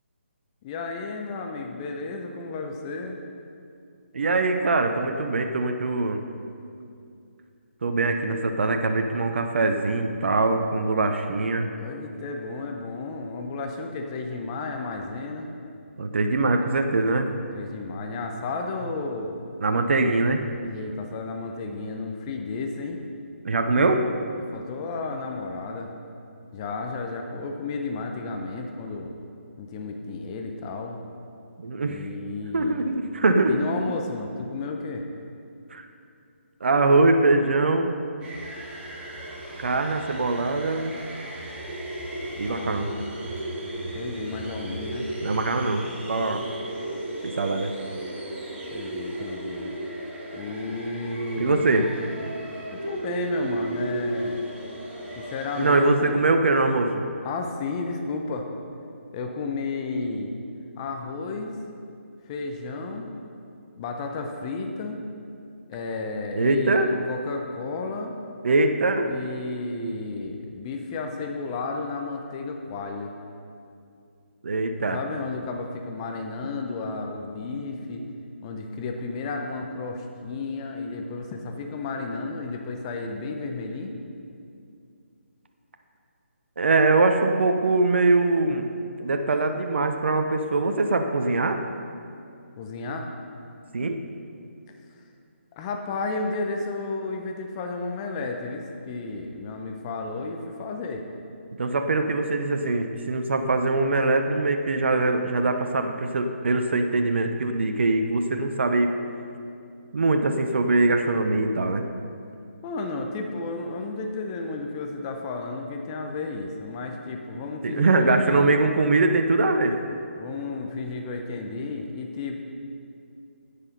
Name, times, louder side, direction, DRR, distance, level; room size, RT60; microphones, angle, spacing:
voice 1, 0.6-3.2 11.8-15.5 17.5-19.4 20.6-23.0 24.5-25.9 26.5-29.1 29.6-31.0 31.8-32.8 33.5-35.1 42.4-43.1 43.9-45.1 48.7-49.7 50.3-51.7 52.7-54.4 55.2-56.2 57.2-58.5 59.1-60.4 60.8-61.6 62.3-63.1 63.8-65.0 65.7-68.1 69.0-73.1 74.9-78.0 78.4-83.9 92.6-93.1 95.6-101.0 112.6-118.6 120.2-122.4, left 3 dB, 25° left, 3 dB, 0.8 m, -32 dB
voice 2, 4.1-6.2 7.8-11.7 16.0-17.3 19.6-20.4 23.4-24.1 31.6-32.0 32.5-33.7 35.7-35.9 36.6-37.9 39.6-41.0 42.4-42.9 45.2-46.4 47.2-47.7 51.4-51.9 55.6-57.0 66.4-66.9 68.4-69.1 74.4-75.0 86.6-88.7 89.0-91.6 93.7-94.0 101.6-108.9 109.9-111.8 117.6-119.8, right 2 dB, 60° right, 5 dB, 0.8 m, -22 dB
sound 1, 38.2-55.7, right 1 dB, 15° right, 2.4 m, -35 dB
9.8 x 8.3 x 5.4 m, 2.4 s
figure-of-eight pair, 150°, 7 cm